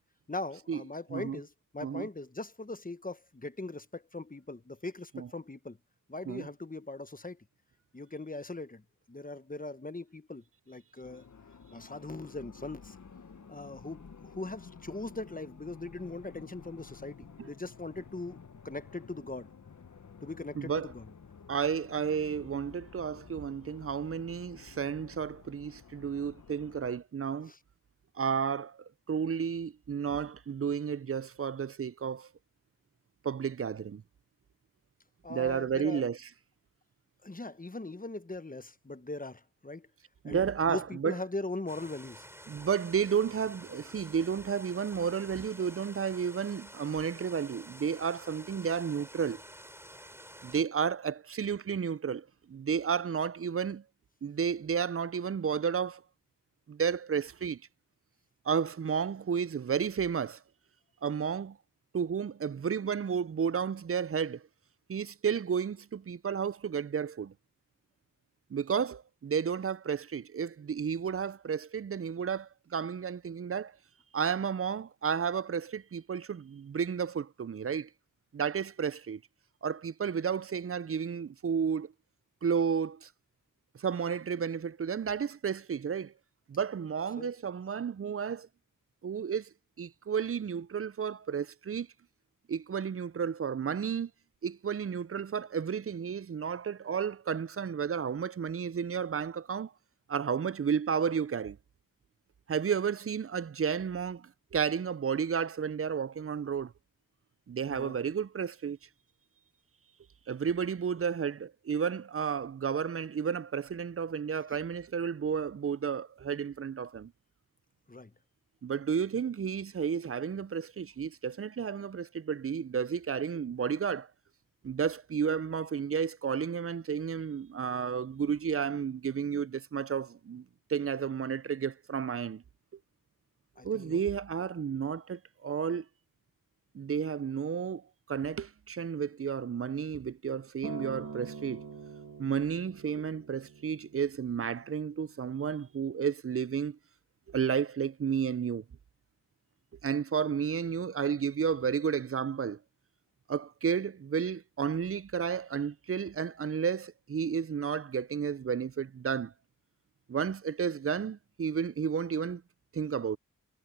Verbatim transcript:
Now, uh, See, my point mm-hmm, is, my mm-hmm, point is, just for the sake of getting respect from people, the fake respect from people, why do you mm-hmm, have to be a part of society? You can be isolated. There are there are many people like uh, uh, sadhus and sants uh, who who have chose that life because they didn't want attention from the society. They just wanted to connected to the God, to be connected to the but God. I I wanted to ask you one thing. How many saints or priests do you think right now are truly not doing it just for the sake of public gathering? There Uh, are there very are, less. yeah, even even if they are less, but there are, right, and There those are, people but have their own moral values. but they don't have, see, they don't have even moral value. They don't have even a monetary value. They are something. They are neutral. They are absolutely neutral. They are not even, they they are not even bothered of their prestige. A monk who is very famous, a monk to whom everyone wo- bow down their head, he is still going to people house to get their food because they don't have prestige. If the, he would have prestige, then he would have coming and thinking that I am a monk, I have a prestige, people should bring the food to me, right? That is prestige. Or people without saying are giving food, clothes, some monetary benefit to them. That is prestige, right? But monk So is someone who has, who is equally neutral for prestige, equally neutral for money, equally neutral for everything. He is not at all concerned whether how much money is in your bank account or how much willpower you carry. Have you ever seen a Jain monk carrying a bodyguards when they are walking on road? They have a no. very good prestige. Everybody bow the head. Even a government, even a president of India, prime minister will bow, bow the head in front of him. Right. But do you think he's he's having the prestige? He's definitely having a prestige. But he, does he carrying bodyguard? Does P M of India is calling him and saying him, uh, Guruji, I'm giving you this much of thing as a monetary gift from my end? I think Because no. they are not at all, they have no connection with your money, with your fame, your prestige. Money, fame, and prestige is mattering to someone who is living a life like me and you. And for me and you, I'll give you a very good example. A kid will only cry until and unless he is not getting his benefit done. Once it is done, he will he won't even think about it.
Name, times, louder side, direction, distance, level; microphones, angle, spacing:
voice 1, 0.3-5.8 6.1-7.4 7.9-8.8 9.1-11.2 11.7-13.0 13.5-18.4 18.6-19.5 20.2-21.1 27.5-27.6 35.2-36.0 37.2-39.9 40.2-40.4 40.7-42.3 87.2-87.3 107.7-108.0 117.9-118.1 133.6-134.0, left 2 dB, 25° left, 1.2 m, -40 dB
sound 1, 11.0-27.0, left 6 dB, 55° left, 0.9 m, -52 dB
voice 2, 20.5-20.9 21.5-27.5 28.2-32.3 33.2-34.0 35.3-36.3 40.2-41.2 42.5-49.4 50.4-53.8 54.2-56.0 56.7-57.6 58.5-60.4 61.0-61.6 61.9-64.4 64.9-67.3 68.5-73.7 74.1-77.9 78.3-79.2 79.6-81.9 82.4-83.1 83.7-86.1 86.5-88.5 89.0-89.5 89.8-91.9 92.5-94.1 94.4-99.7 100.1-101.6 102.5-106.7 107.5-108.8 110.3-117.1 118.6-124.1 124.6-132.4 133.6-135.8 136.7-141.6 142.2-146.8 147.3-148.6 149.8-152.6 153.3-159.3 160.1-162.4 162.7-163.2, right 7 dB, 40° right, 0.4 m, -32 dB
sound 2, 41.7-50.6, equal, 5° right, 6.5 m, -50 dB
Acoustic guitar, 140.6-144.9 145.8-145.9, right 5 dB, 85° right, 1.3 m, -44 dB
cardioid pair, 40°, 34 cm